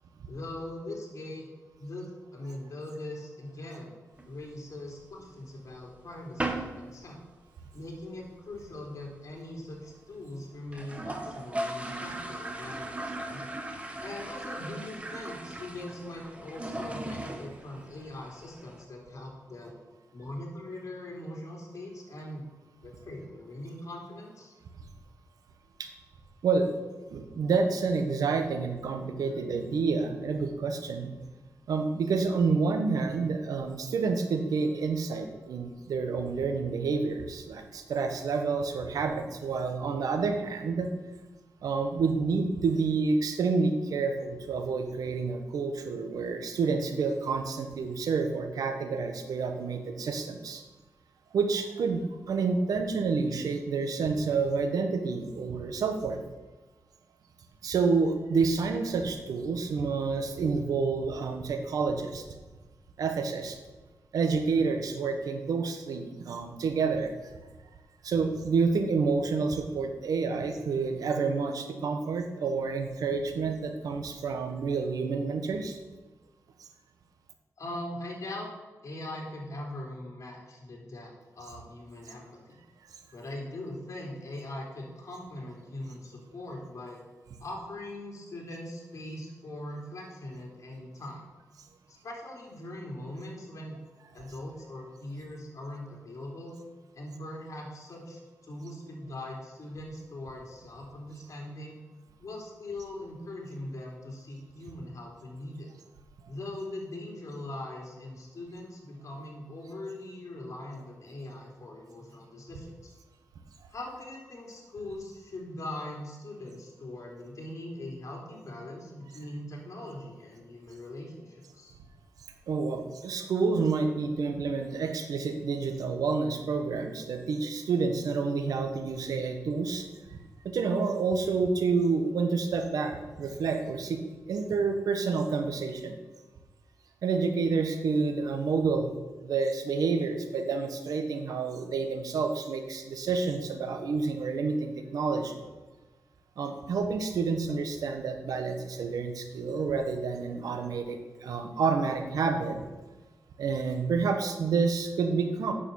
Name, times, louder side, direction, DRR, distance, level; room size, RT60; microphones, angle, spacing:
voice 1, 0.3-1.5 1.8-3.9 4.3-7.2 7.7-13.4 14.0-19.8 20.1-22.5 22.8-24.5 77.6-78.5 78.8-82.6 83.1-87.0 87.4-91.2 91.9-93.8 94.1-96.6 96.9-101.8 102.2-105.7 106.3-112.9 113.7-121.7, left 1 dB, 55° left, -1 dB, 3.4 m, -41 dB
sound 1, 4.2-5.2 5.6-5.7 6.0-6.1 6.4-6.8 7.1-7.2 7.5-7.6 7.8-8.3 8.7-8.8 8.9-9.0 9.3-9.4 9.9-10.0 10.3-10.4 10.6-18.8, right 1 dB, 20° right, 1.4 m, -37 dB
voice 2, 27.1-31.1 31.7-40.9 41.6-50.6 51.3-56.2 57.6-62.2 63.0-63.6 64.1-67.1 68.0-75.8 94.2-94.3 122.5-129.8 130.1-130.2 130.4-136.0 137.0-138.9 139.2-145.5 146.4-152.6 153.4-155.5, right 4 dB, 90° right, 7 dB, 1.2 m, -29 dB
8.9 x 7.0 x 7.0 m, 1.2 s
cardioid pair, 75°, 6 cm